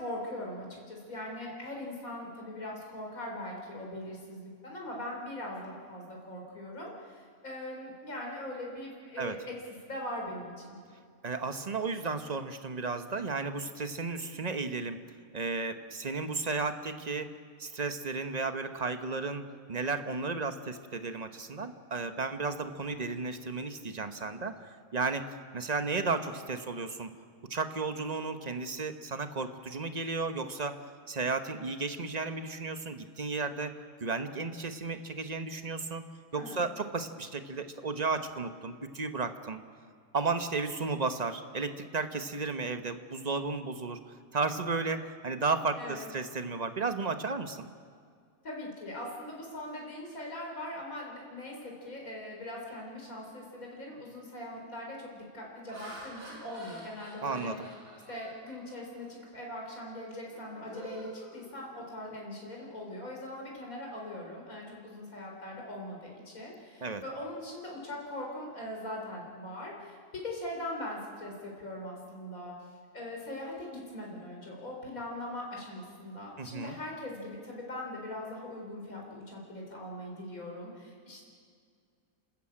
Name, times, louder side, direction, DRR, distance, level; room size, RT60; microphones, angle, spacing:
voice 1, 0.0-9.5 9.9-10.8 36.3-36.6 45.7-46.1 48.4-57.5 58.1-81.3, left 1 dB, 80° left, -2 dB, 4.5 m, -41 dB
voice 2, 11.2-15.0 15.3-17.3 17.6-27.1 27.5-30.8 31.1-36.1 36.3-39.6 40.1-44.0 44.3-47.7 57.2-57.6 66.8-67.0 76.4-76.8, right 4 dB, 30° right, 8 dB, 1.1 m, -34 dB
Laughter, 53.6-53.8 54.4-54.7 55.3-59.1 59.6-59.8 60.2-62.1, right 1 dB, 80° right, 4.4 m, -50 dB
30.0 x 13.5 x 8.8 m, 2.1 s
omnidirectional pair, 1.4 m